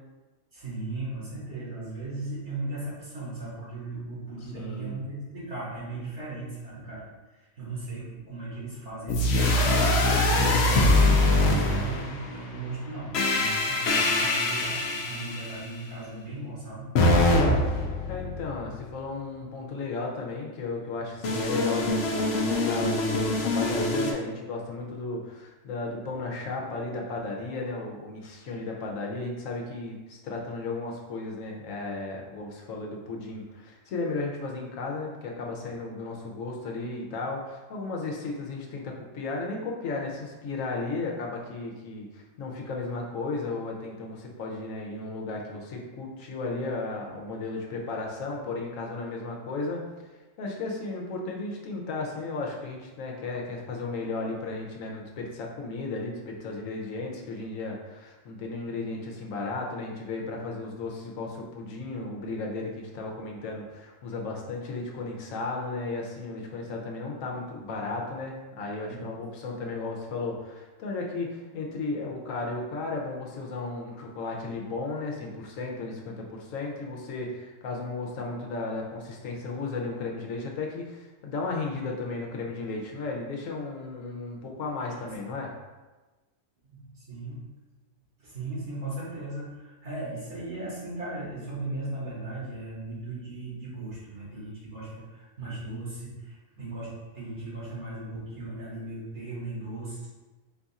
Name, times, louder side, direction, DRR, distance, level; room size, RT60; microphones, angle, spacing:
voice 1, 0.5-7.0 7.3-16.9 68.9-69.1 85.0-85.4 86.7-87.5 88.2-100.1, right 2 dB, 60° right, -7 dB, 1.7 m, -37 dB
voice 2, 4.4-5.0 18.1-50.1 50.4-85.5, left 3 dB, 90° left, 0 dB, 1.1 m, -34 dB
sound 1, 9.1-12.4 13.1-15.7 16.9-19.0 21.2-24.1, left 2 dB, 60° left, 0.8 m, -24 dB
4.3 x 2.4 x 4.0 m, 1.2 s
omnidirectional pair, 1.4 m